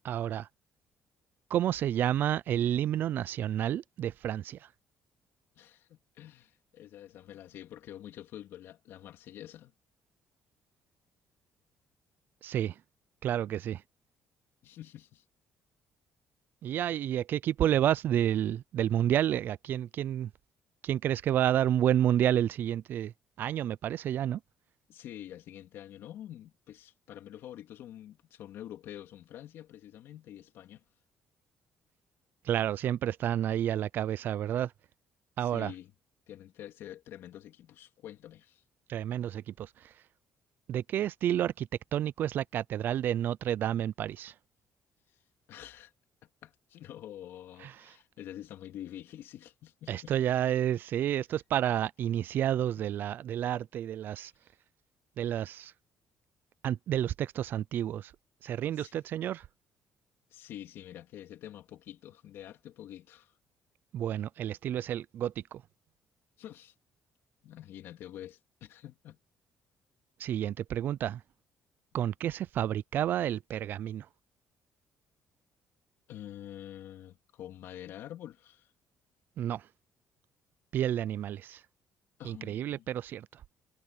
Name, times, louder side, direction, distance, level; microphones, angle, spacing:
voice 1, 0.0-0.5 1.5-4.7 12.4-12.8 13.2-13.8 16.6-20.3 20.8-23.1 23.4-24.4 32.4-34.7 35.4-35.7 38.9-39.9 40.7-44.3 47.6-47.7 49.9-54.3 55.2-55.7 56.6-58.1 58.4-59.5 63.9-65.6 70.2-71.2 71.9-74.1 79.4-79.7 80.7-81.6 82.2-83.3, right 11 dB, 50° right, 0.4 m, -30 dB
voice 2, 5.5-9.7 14.6-15.2 24.9-30.8 35.4-35.9 36.3-38.6 45.5-45.9 46.2-50.1 52.8-52.9 58.7-58.9 60.3-63.4 66.4-66.7 67.4-69.2 76.1-78.7 82.2-82.9, left 11 dB, 65° left, 3.3 m, -47 dB
cardioid pair, 160°, 4 cm